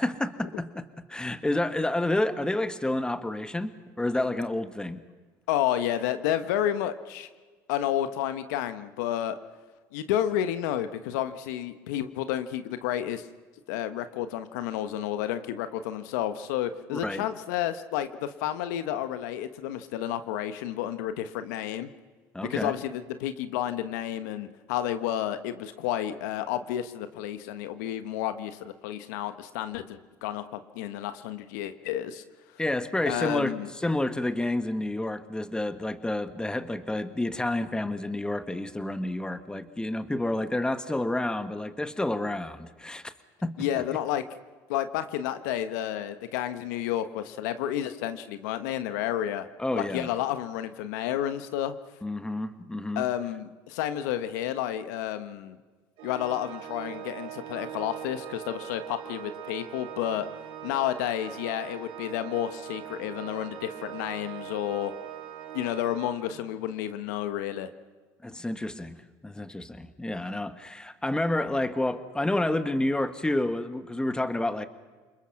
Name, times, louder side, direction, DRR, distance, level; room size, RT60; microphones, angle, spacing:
voice 1, 0.0-5.0 16.9-17.2 22.3-22.7 32.6-33.5 33.8-43.1 43.4-43.6 49.6-50.1 52.0-53.1 68.2-69.0 69.2-74.6, left 1 dB, 10° left, 11 dB, 1.6 m, -29 dB
voice 2, 5.5-7.3 7.7-9.4 9.9-13.3 13.7-21.9 22.4-32.2 33.1-33.7 43.6-44.2 44.7-49.5 49.7-51.8 52.9-55.6 56.0-60.3 60.6-64.9 65.5-67.7, left 11 dB, 90° left, 11 dB, 1.3 m, -31 dB
Organ, 56.0-66.7, right 12 dB, 70° right, 3.7 m, -41 dB
29.5 x 21.0 x 6.0 m, 1.4 s
supercardioid pair, 90°, 9 cm